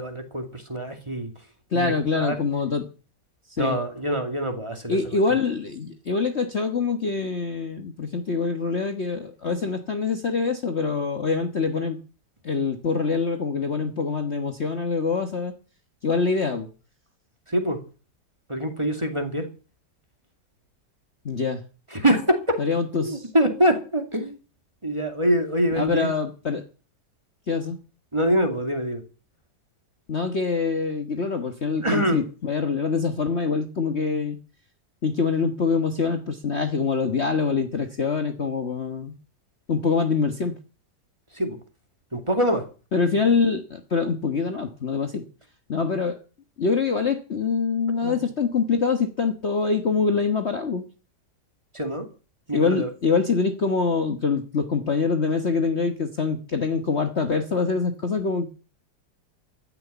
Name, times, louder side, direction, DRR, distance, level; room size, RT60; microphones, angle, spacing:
voice 1, 0.0-1.3 1.7-2.4 3.6-5.0 17.5-17.8 18.5-19.5 21.9-22.6 22.9-24.4 24.8-26.1 28.1-29.0 31.8-32.2 41.3-41.6 42.1-42.7 48.0-48.2 51.7-52.1 52.5-52.9, equal, 15° right, 5 dB, 2.5 m, -24 dB
voice 2, 1.7-2.9 3.6-3.8 4.9-12.0 12.4-15.5 16.0-16.7 21.2-21.6 22.6-23.3 25.7-26.6 27.5-27.8 30.1-34.4 35.0-39.1 39.7-40.5 42.9-45.2 45.7-46.2 46.6-50.8 52.5-58.5, left 4 dB, 40° left, 6 dB, 1.4 m, -25 dB
15.5 x 6.8 x 9.9 m, 0.37 s
omnidirectional pair, 1.9 m